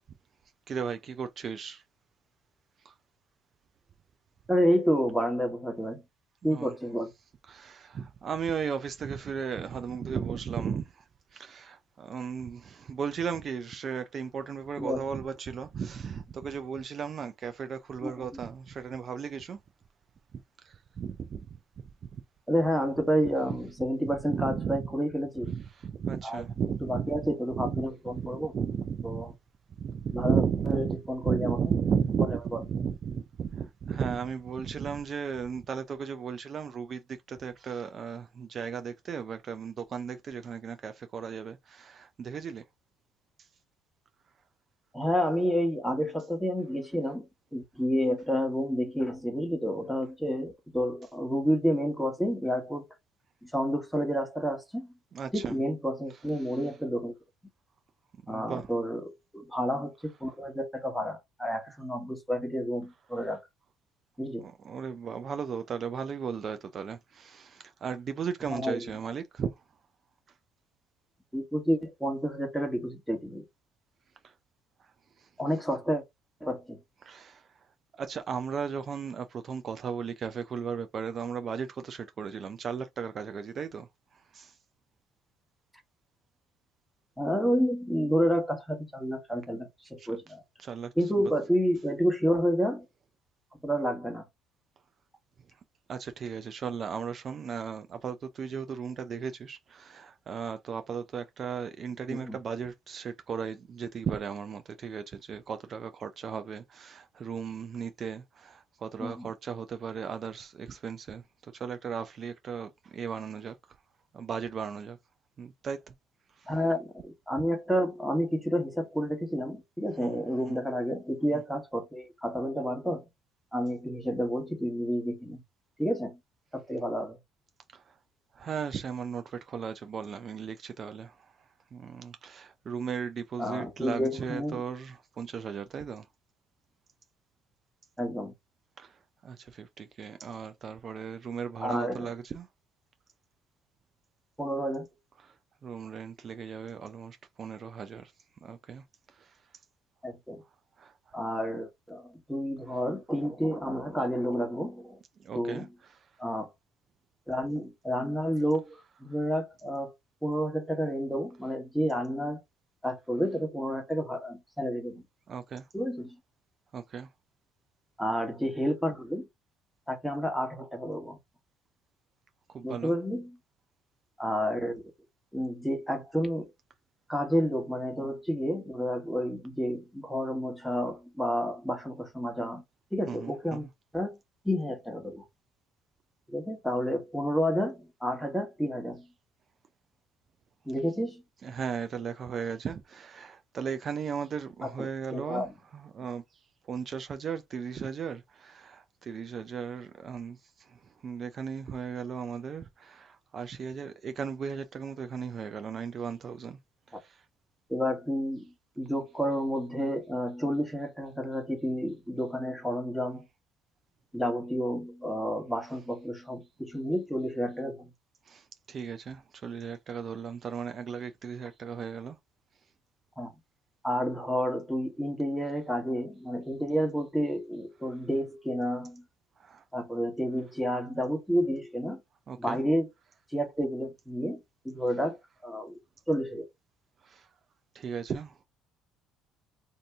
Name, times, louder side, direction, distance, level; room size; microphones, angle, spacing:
voice 1, 0.7-1.8 2.8-2.9 6.4-6.7 7.5-19.6 20.6-21.5 21.8-22.2 24.3-24.9 25.4-27.2 27.6-27.8 28.1-29.3 29.8-42.6 55.1-55.6 56.4-56.5 58.3-58.7 64.4-69.6 74.2-74.3 75.2-75.3 77.0-77.5 78.0-84.6 90.0-90.2 90.6-90.9 95.9-113.6 114.1-115.0 115.4-115.9 116.4-116.5 120.0-120.2 120.4-120.6 121.3-121.4 127.7-128.0 128.3-131.3 131.7-136.1 138.8-142.5 145.3-145.4 145.6-148.1 148.4-149.4 150.8-150.9 155.2-156.1 165.3-165.7 166.7-167.1 172.5-173.0 183.1-183.7 191.4-196.2 196.7-206.6 206.9-207.2 218.2-222.2 229.4-229.6 232.3-232.6 237.0-237.3 237.7-238.4, right 7 dB, 45° right, 0.4 m, -36 dB
voice 2, 4.5-6.0 6.4-7.1 14.8-15.0 18.0-18.1 22.5-25.5 26.2-26.4 26.8-28.5 29.0-29.3 30.1-31.6 32.5-32.6 44.9-47.2 47.5-52.9 53.4-54.9 55.3-57.1 58.3-63.4 64.2-64.4 68.5-68.9 71.3-73.4 75.4-76.0 76.4-76.8 87.2-90.4 91.0-92.8 93.6-94.3 102.1-102.4 109.0-109.3 116.5-123.1 123.5-125.4 125.8-126.2 126.5-127.2 133.4-134.6 138.0-138.3 141.6-142.1 144.4-144.8 150.0-150.4 151.1-155.0 155.3-155.7 156.2-156.5 157.3-159.9 160.2-162.4 162.8-165.0 165.7-166.2 168.0-169.3 169.9-171.2 172.6-173.4 174.2-174.8 175.3-176.5 177.1-182.6 182.9-183.7 183.9-184.2 184.4-185.2 186.3-189.1 190.7-191.2 194.6-195.5 206.9-207.0 207.7-213.2 214.1-217.9 223.2-223.3 223.8-229.0 229.7-232.0 232.4-232.9 233.3-235.8 236.1-236.5, equal, ahead, 1.3 m, -30 dB
2.7 x 2.6 x 3.4 m
supercardioid pair, 85°, 0 cm